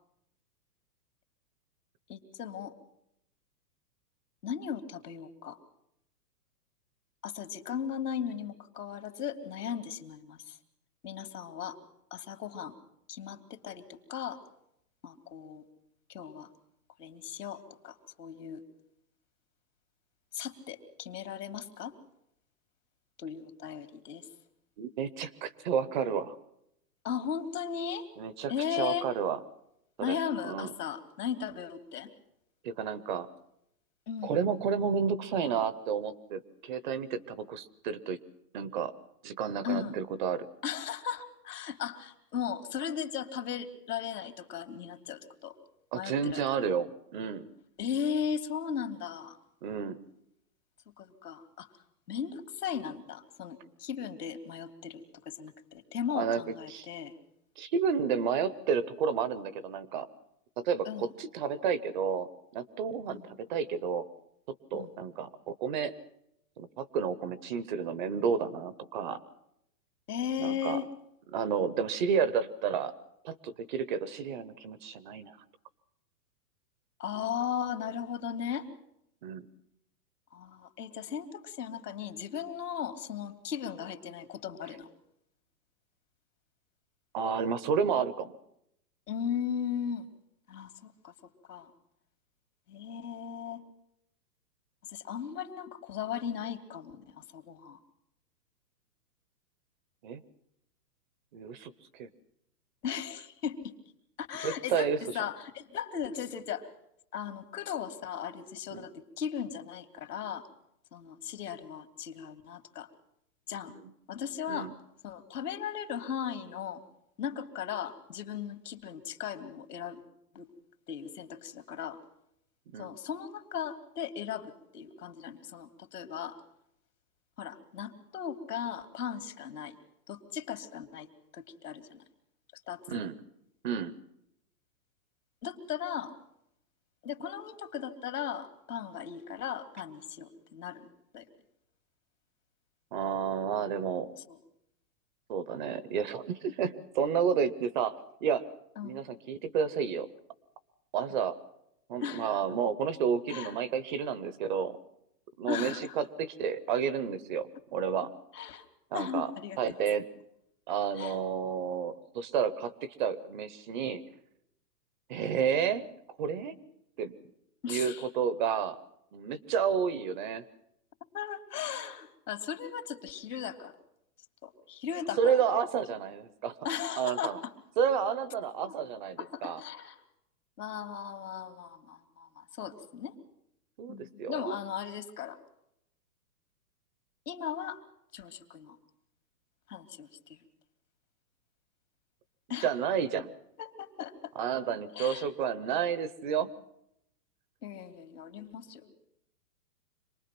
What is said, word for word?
いつも何を食べようか、朝時間がないのにもかかわらず悩んでしまいます。皆さんは朝ごはん決まってたりとか、まあ、こう今日はこれにしようとか、そういうさって決められますかというお便りです。めちゃくちゃわかるわ。あ、本当にめちゃくちゃわかるわ、えー、悩む、うん、朝何食べようってっていうかなんか、うん、これもこれもめんどくさいなって思って携帯見てタバコ吸ってるとなんか時間なくなってることある、うん、あ、もうそれでじゃあ食べられないとかになっちゃうってこと？あ、全然あるよ。うん。えー、そうなんだ。うん。そうかそうか。あ、めんどくさいなんだ。その気分で迷ってるとかじゃなくて手間を考えて。気分で迷ってるところもあるんだけど、なんか例えばこっち食べたいけど、うん、納豆ご飯食べたいけど、ちょっとなんかお米、そのパックのお米チンするの面倒だなとか。えー、なんかあのでもシリアルだったらパッとできるけどシリアルの気持ちじゃないなとか。ああ、なるほどね。うん。あ、えじゃあ選択肢の中に自分のその気分が入ってないこともあるの？ああ、まあそれもあるかも。うーん。あ、そっかそっか。ええー、私あんまりなんかこだわりないかもね、朝ごはん。え？嘘つけ。絶対嘘じゃん。え、だってさ、違う違う違う、あの黒はさ、あれでしょ、だって気分じゃないからそのシリアルは違うなとかじゃん。私は、うん、その食べられる範囲の中から自分の気分に近いものを選ぶっていう選択肢だから、うん、その、その中で選ぶっていう感じなのよ。その例えばほら納豆かパンしかない、どっちかしかない時ってあるじゃない、ふたつ、うんうん、だったらでこのに択だったらパンがいいからパンにしようってなるんだよね。ああ、まあでもそう、そうだね。いや そ, そんなこと言ってさ、いや、うん、皆さん聞いてくださいよ。朝まあもうこの人起きるの毎回昼なんですけど、もう飯買ってきてあげるんですよ俺は。なんかあえてあのー、そしたら買ってきた飯にえー、これっていうことがめっちゃ多いよね。あ、それはちょっと昼だから、ちょっと昼だからそれが朝じゃないですかあなたのそれがあなたの朝じゃないですかまあまあまあまあまあまあまあ、そうですね。そうですよ。でもあのあれですから、今は朝食の話をしてるじゃないじゃんあなたに朝食はないですよ。いやいやいや、ありますよ。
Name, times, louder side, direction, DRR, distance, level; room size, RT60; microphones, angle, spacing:
voice 1, 2.1-2.7 4.4-5.6 7.2-10.6 11.0-11.8 12.1-12.7 13.1-14.4 15.0-15.6 16.1-16.5 17.0-18.6 20.3-21.9 23.2-24.2 27.0-28.1 28.5-29.1 30.0-32.1 34.1-34.4 39.6-39.9 40.6-45.6 45.9-46.6 47.8-49.4 51.0-51.7 52.1-57.1 60.9-61.1 63.1-63.3 64.7-64.9 70.1-70.8 77.0-78.7 80.3-84.9 89.1-90.1 90.5-91.1 91.5-91.7 92.7-93.6 94.9-97.8 102.8-103.7 104.2-104.9 105.1-106.7 107.1-110.5 110.9-112.9 113.5-113.7 114.1-114.7 115.0-116.8 117.2-120.0 120.3-120.5 120.9-122.0 122.8-126.4 127.4-129.8 130.1-131.1 131.3-132.0 132.7-133.0 135.4-136.1 137.0-140.9 141.1-141.2 144.3-144.4 148.8-149.0 152.0-152.3 153.3-153.5 155.5-155.9 158.3-158.7 158.9-159.6 161.0-161.2 167.6-168.0 171.1-173.7 174.4-175.4 176.6-177.4 178.7-178.8 179.2-179.9 180.6-183.1 183.9-185.4 187.3-187.8 188.1-188.8 189.7-190.4 192.5-192.7 193.6-194.1 194.9-195.3 197.6-198.9, left 8 dB, 70° left, 7 dB, 2.7 m, -37 dB
voice 2, 24.8-26.3 28.2-29.4 30.1-30.2 30.4-30.7 32.6-33.3 34.2-38.2 38.5-38.9 39.2-40.5 45.9-47.5 49.6-50.0 56.1-56.4 56.7-56.9 57.6-60.1 60.6-62.3 62.5-64.1 64.7-65.9 66.6-69.2 70.4-70.8 71.3-72.9 73.2-75.4 79.2-79.5 87.1-88.3 100.0-100.2 101.3-102.1 104.4-105.0 108.7-108.8 113.7-113.9 114.5-114.7 122.7-122.9 132.9-133.1 133.6-133.9 142.9-144.1 145.3-147.9 148.2-148.5 148.8-150.1 150.9-151.4 151.9-154.8 155.4-158.1 158.9-159.3 159.6-160.1 160.7-164.0 165.1-165.9 166.2-166.5 167.0-167.1 167.7-168.8 169.1-170.4 175.2-176.6 177.0-177.4 177.8-179.6 183.8-184.5 192.6-193.3 194.4-196.5, right 7 dB, 30° right, 16 dB, 0.7 m, -31 dB
26.5 x 20.0 x 5.9 m, 0.78 s
hypercardioid pair, 150°, 48 cm